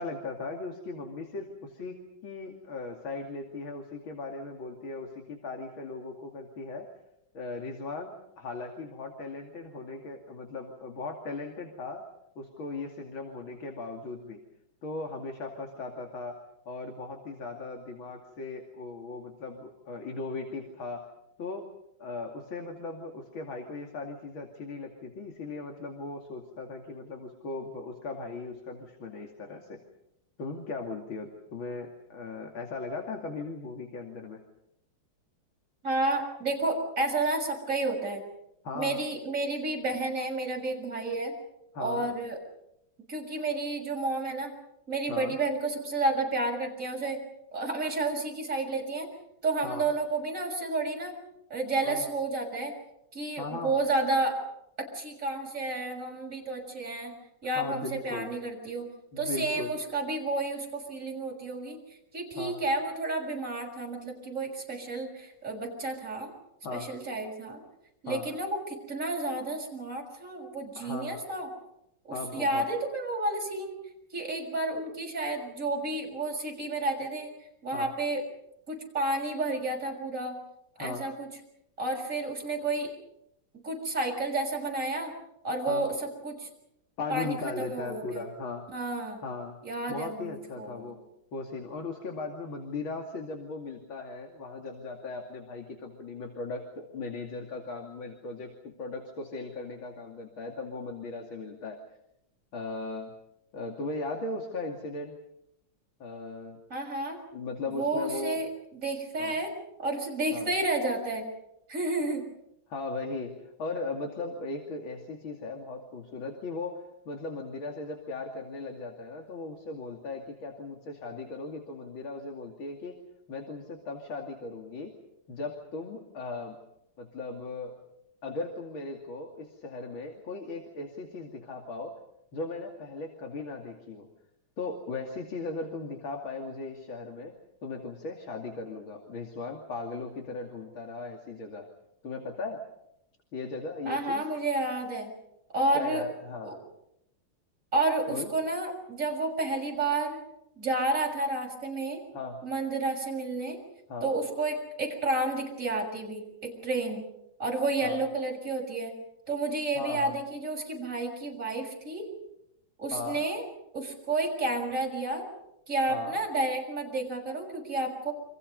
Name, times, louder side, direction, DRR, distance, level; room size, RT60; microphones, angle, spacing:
voice 1, 0.0-6.9 7.3-12.0 12.4-14.4 14.8-16.4 16.7-21.1 21.4-21.7 22.0-29.8 30.4-34.4 38.6-39.0 41.7-42.0 45.1-45.4 49.6-49.9 51.8-52.0 53.4-53.7 57.5-58.3 59.1-59.7 62.3-62.6 66.6-66.9 68.1-68.3 70.8-71.2 72.1-72.7 77.7-77.9 80.8-81.1 85.6-85.9 87.0-88.7 89.2-89.6 89.9-91.0 91.3-101.8 102.5-103.1 103.5-105.2 106.0-106.6 107.3-108.4 109.2-109.4 110.3-110.5 112.7-123.0 123.3-124.9 125.3-126.6 127.0-127.8 128.2-131.9 132.3-134.1 134.6-137.3 137.6-141.7 142.0-142.6 143.3-144.3 145.7-146.6 148.1-148.3 152.1-152.4 153.9-154.1 157.8-158.0 159.7-160.2 162.9-163.2 165.9-166.2, left 3 dB, 65° left, 2 dB, 3.4 m, -38 dB
voice 2, 35.8-38.2 38.7-41.3 41.8-42.4 43.1-44.5 44.9-47.2 47.5-49.1 49.4-51.1 51.5-52.7 53.1-54.4 54.8-57.1 57.4-58.9 59.2-61.8 62.1-66.3 66.7-67.6 68.0-68.6 68.9-71.5 72.0-73.8 74.1-77.3 77.6-78.2 78.7-80.4 80.8-81.3 81.8-82.9 83.6-85.1 85.4-86.5 87.1-88.2 88.7-89.2 89.6-90.9 106.7-107.2 107.7-109.5 109.8-111.2 111.7-112.2 143.8-145.1 145.5-146.0 146.4-146.5 147.7-150.2 150.6-152.0 152.4-153.6 154.0-157.0 157.4-158.9 159.3-162.1 162.8-163.4 163.7-165.2 165.7-168.1, right 2 dB, 35° right, 0 dB, 6.9 m, -31 dB
29.5 x 26.5 x 5.5 m, 0.80 s
omnidirectional pair, 2.3 m